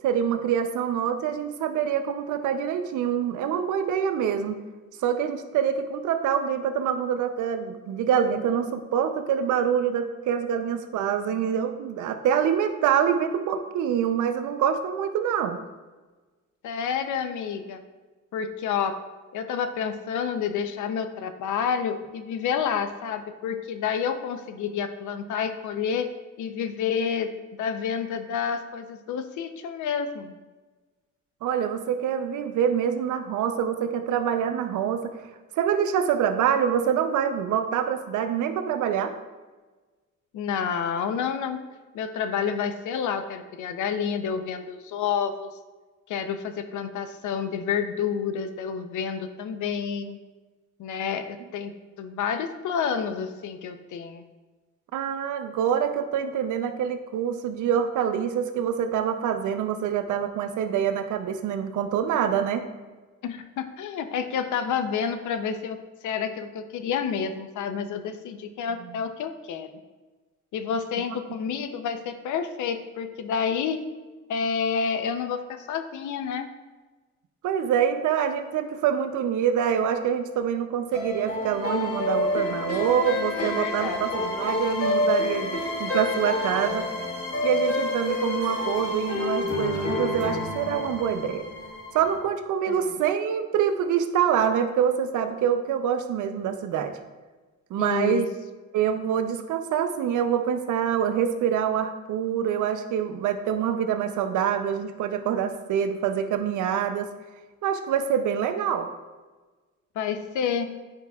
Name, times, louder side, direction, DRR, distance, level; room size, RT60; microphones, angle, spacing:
voice 1, 0.0-4.6 5.0-15.6 31.4-35.2 35.5-39.1 54.9-62.6 77.4-86.9 87.4-91.4 91.9-97.0 97.7-98.3 98.7-107.1 107.6-108.9, right 8 dB, 80° right, 8 dB, 0.7 m, -25 dB
voice 2, 16.6-17.8 18.3-19.0 19.3-26.1 26.4-27.3 27.6-30.3 40.3-41.6 41.9-45.5 46.1-50.2 50.8-54.2 63.2-65.8 66.0-69.7 70.5-73.8 74.3-76.5 83.4-84.0 92.7-92.9 97.7-98.3 110.0-110.7, left 7 dB, 75° left, 9 dB, 0.7 m, -29 dB
sound 1, 80.9-92.2, left 2 dB, 50° left, 1.7 m, -28 dB
8.9 x 5.5 x 2.4 m, 1.3 s
cardioid pair, 90°, 30 cm